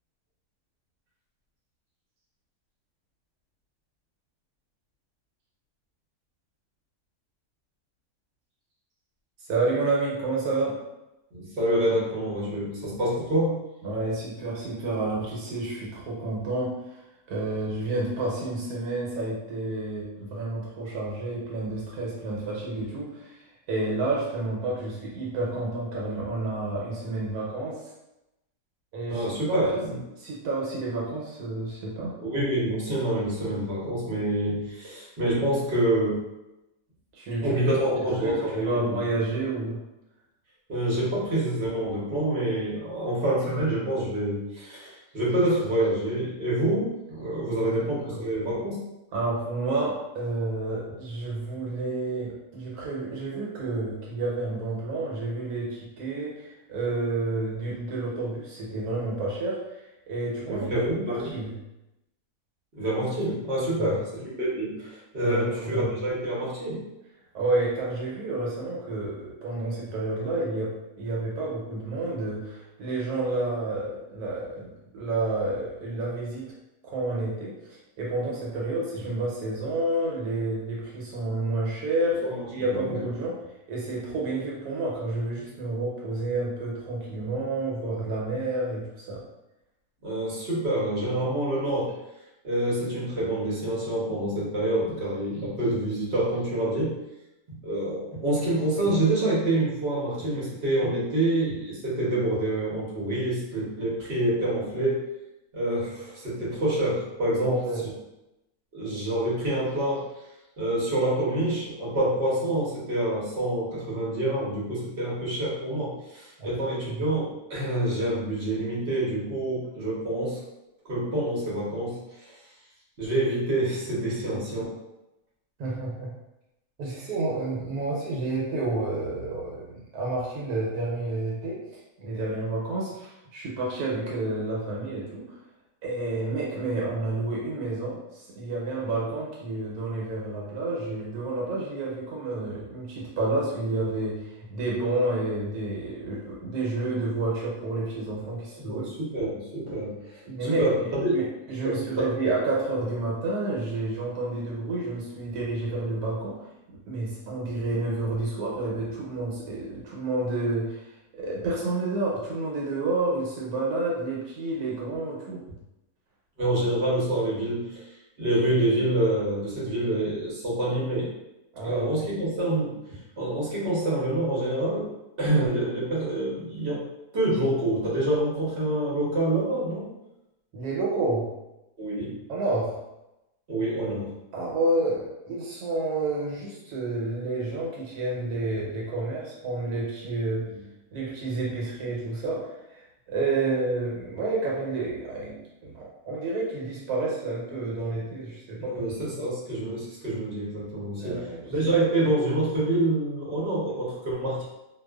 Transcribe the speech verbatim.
Salut mon ami, comment ça va? Salut Reda, comment vas-tu? Ça se passe pour toi? Ouais, super, super. Alors, tu sais, je suis trop content. Euh, je viens de passer une semaine, ça a été vraiment trop chargé, plein de stress, plein de fatigue et tout. Et là, je te mens pas que je suis hyper content car on a une semaine de vacances. Et je Ah, sais pas super. si, si tu as aussi des vacances, euh, je sais pas. Oui, oui, nous aussi on a une semaine de vacances, mais, mais je pense que Tu, tu prévois obligatoirement quelque je dois chose? Tu vas travailler. voyager ou... Euh, j'ai pas précisément de plan, mais en fin de semaine, je pense que je vais, je vais peut-être voyager. Et vous? Euh, vous avez des plans pour ces vacances? Alors pour moi, euh, je voulais, j'ai prévu, j'ai vu que qu'il y avait un bon plan, j'ai vu les tickets euh, du- de l'autobus, c'était vraiment pas cher. Et tu connais la Vers ville où? Vers où? Martigues? Vers Martigues. Ah, super, Ouais, c'est une belle ville. Euh, vraiment, tu as vraiment. déjà été à Martigues? Ouais, car j'ai vu récemment que pendant cette période-là, il y a, il y avait pas beaucoup de monde. Les gens la, la, la, la visitent quand on était. Et pendant cette période, c'est une basse saison, les, les prix sont moins chers, Sur il n'y a Martigues, pas beaucoup de gens. Et c'est trop bénéfique pour moi, car je veux juste me reposer un peu tranquillement, voir de la mer et tout ça. Euh, super. Généralement, le Nord, euh, c'est une très bonne destination pendant cette période car il y a peu de visiteurs, comme tu l'as dit. Euh, en ce qui me concerne, j'ai déjà été une fois à Martigues, mais c'était en été, et c'était débordé en touristes, les, les prix étaient enflés, euh, c'était trop cher. Par exemple, Ouais. si j'avais pris un plat euh, sur la corniche, un plat de poisson, c'était à cent quatre-vingts dirhams, du coup c'était un peu cher pour moi. Étant étudiant, j'ai un budget limité, du coup je pense que pendant ces vacances, je vais éviter ces destinations. Je sais, moi, euh, moi aussi, j'ai été au, euh, à Martigues le dernier été, les dernières vacances. Je suis parti avec euh, la famille et tout. Et mec, mais on a loué une maison. Il y avait un balcon qui euh, donnait vers la plage. Et devant la plage, il y avait comme euh, une petite palace où il y avait des bancs et des, euh, des jeux de voitures pour les petits enfants qui se louaient. Super, super, Mais mec, super. T'as dit- je je me suis t'as- réveillé à quatre heures du matin, j'ai j'ai entendu des bruits, je me suis dirigé vers le balcon, mais c- on dirait neuf heures du soir, et ben, tout le monde, s- euh, tout le monde, euh, euh, personne ne dort, tout le monde est dehors, ils se baladent, les petits, les grands, tout. Mais en général, le soir, les villes, les rues des villes euh, de cette ville euh, sont animées. Euh, Ah en ce qui ouais. concerne, en, en ce qui concerne le Nord en général, les, les per- euh, il y a peu de locaux. Tu as déjà rencontré un local là-bas, non? Les locaux, Oui, au nord. oui, au Nord. Alors, euh, ils sont euh, juste euh, les gens qui tiennent les, les commerces, comme les petits, euh, les petits épiceries et tout ça. Euh, ouais, car il est- on dirait qu'ils disparaissent un peu dans l'été, je sais pas Euh, pourquoi. c'est ça, ce que je me, c'est ce que je me dis exactement aussi. Ouais, je T'as sais déjà pas. été dans une autre ville au Nord, autre que Martinique?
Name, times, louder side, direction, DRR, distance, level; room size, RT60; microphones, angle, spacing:
voice 1, 9.4-10.7 13.8-17.0 17.3-23.4 23.7-27.9 28.9-29.8 30.2-32.1 37.1-37.5 38.2-39.8 47.5-48.2 49.1-61.6 63.8-64.0 65.2-66.0 67.3-76.4 76.8-82.2 82.5-83.4 83.7-89.2 107.4-107.9 116.4-116.5 116.8-117.0 125.6-126.1 126.8-135.4 135.8-148.8 150.3-156.4 156.9-165.4 171.5-171.9 180.5-181.3 182.3-182.8 184.3-190.4 190.9-198.8 201.0-201.5 202.0-202.1, right 2 dB, 80° right, -3 dB, 1.2 m, -30 dB
voice 2, 11.3-13.6 29.1-30.0 32.2-36.2 37.4-39.0 40.7-48.8 60.5-61.3 62.7-66.9 79.0-79.1 82.2-83.0 90.0-92.0 92.4-96.9 97.5-105.0 105.5-107.9 108.7-110.1 110.6-120.4 120.8-122.4 123.0-124.7 148.5-150.2 150.6-151.2 151.6-152.1 166.4-167.8 168.2-171.1 171.6-174.9 175.2-176.9 177.1-179.9 181.8-182.2 183.5-184.1 190.4-190.6 198.6-204.5, right 1 dB, 45° right, -6 dB, 0.9 m, -27 dB
2.5 x 2.3 x 2.2 m, 0.93 s
omnidirectional pair, 1.6 m